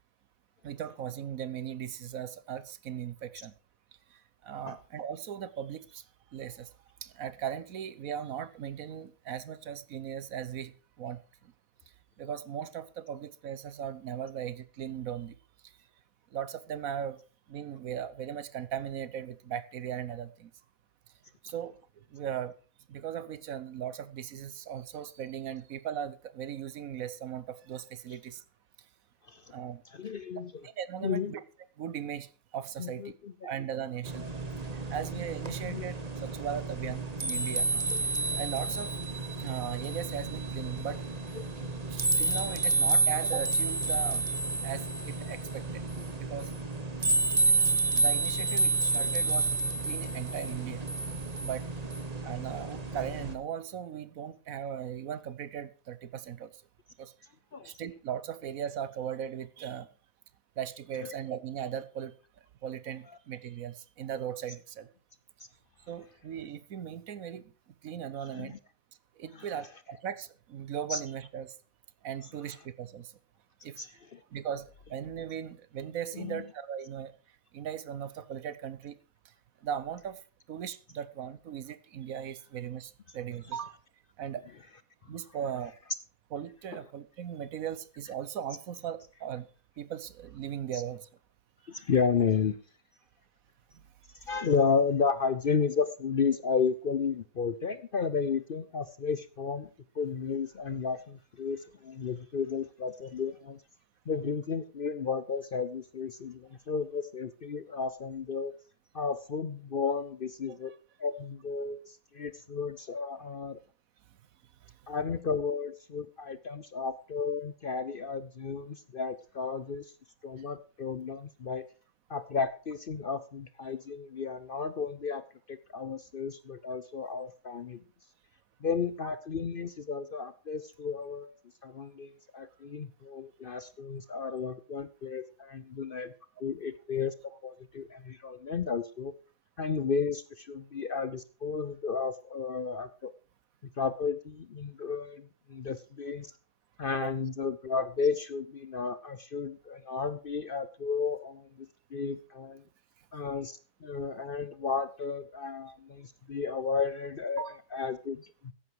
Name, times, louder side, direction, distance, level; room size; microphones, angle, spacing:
voice 1, 0.6-3.5 4.1-6.0 6.3-6.7 7.0-10.7 11.0-11.2 12.2-15.3 16.3-17.2 17.5-20.5 21.4-21.8 22.1-22.5 22.9-28.4 29.5-29.8 30.6-31.4 31.8-33.1 33.4-34.2 34.7-37.7 38.4-38.9 39.4-41.1 41.9-44.2 44.6-45.8 46.2-46.5 47.6-47.7 48.0-49.5 49.8-50.8 51.4-51.7 52.2-56.5 57.0-57.1 57.6-59.9 60.6-62.1 62.6-64.9 65.9-67.4 67.8-68.6 69.2-71.5 72.0-73.1 73.6-73.8 74.3-77.1 77.5-79.0 79.6-80.2 80.5-83.8 84.2-84.4 85.1-85.7 86.3-89.5 89.8-91.0 110.5-110.7 147.0-147.1 157.4-157.6, right 9 dB, 70° right, 1.3 m, -38 dB
voice 2, 29.9-30.5 31.0-31.3 32.8-33.5 35.7-35.9 36.8-36.9 37.9-38.0 41.4-41.9 57.5-57.7 61.0-61.1 68.3-68.6 70.9-71.0 73.8-74.2 76.1-76.4 90.7-90.8 91.7-92.6 94.3-99.7 100.0-103.6 104.1-108.5 108.9-110.7 111.0-113.6 114.9-119.9 120.2-121.6 122.1-125.2 125.5-127.8 128.6-131.3 131.6-136.1 136.4-137.1 137.4-139.1 139.6-143.1 143.8-146.3 146.8-152.6 153.1-157.4 157.7-158.5, left 5 dB, 50° left, 0.7 m, -33 dB
sound 1, 34.1-53.3, right 3 dB, 25° right, 1.4 m, -30 dB
14.0 x 11.0 x 4.7 m
omnidirectional pair, 1.5 m